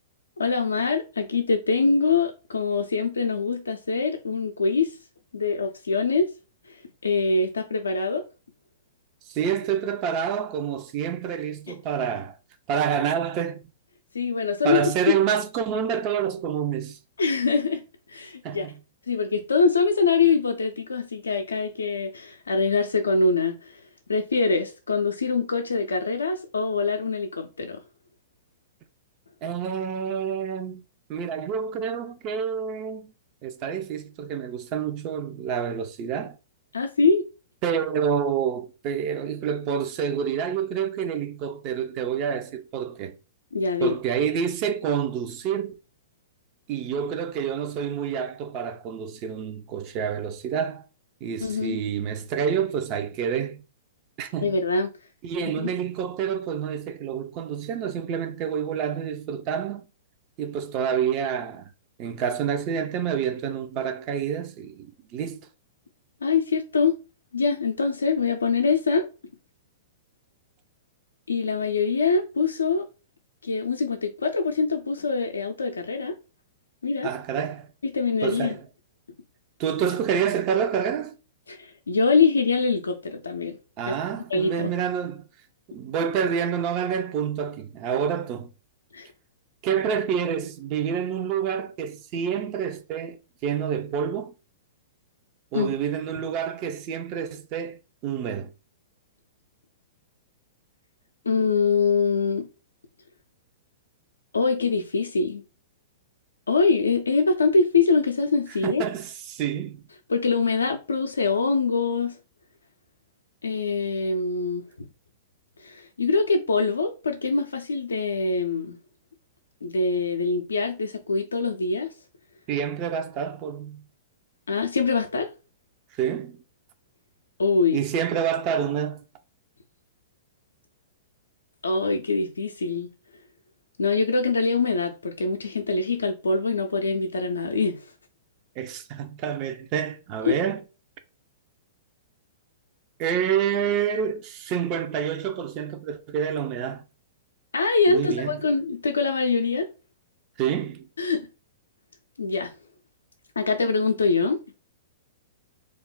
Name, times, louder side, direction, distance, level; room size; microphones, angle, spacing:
voice 1, 0.4-5.0 5.3-6.3 6.7-8.2 11.7-11.8 14.1-15.1 17.2-17.8 18.1-18.7 19.1-23.8 24.1-27.8 36.7-37.3 43.5-44.0 51.4-51.8 54.4-54.9 55.6-55.7 66.2-67.0 67.3-69.1 71.3-72.9 73.4-76.1 76.8-77.1 77.8-78.6 81.5-83.6 83.9-84.0 84.3-84.7 88.9-89.1 95.5-95.8 101.3-102.5 104.3-105.4 106.5-108.8 110.1-112.2 113.4-114.7 115.6-118.8 119.6-121.9 124.5-125.3 127.4-127.8 131.6-132.9 133.8-137.8 140.3-140.4 147.5-149.7 151.0-151.3 152.2-152.5 153.4-154.4, left 4 dB, 90° left, 0.4 m, -24 dB
voice 2, 9.3-12.4 12.7-13.6 14.6-17.0 18.4-18.7 29.4-30.8 31.1-33.1 33.4-36.4 37.6-43.2 43.8-45.8 46.7-50.9 51.2-53.6 54.2-54.5 55.2-59.9 60.4-61.7 62.0-65.4 77.0-77.7 78.2-78.6 79.6-81.2 83.8-85.2 85.7-88.5 89.6-94.3 95.5-98.5 108.6-109.8 122.5-123.8 125.9-126.4 127.7-129.0 138.6-140.6 143.0-146.8 147.9-148.4 150.4-150.9, right 8 dB, 40° right, 0.4 m, -28 dB
2.4 x 2.1 x 3.6 m
hypercardioid pair, 115°, 0 cm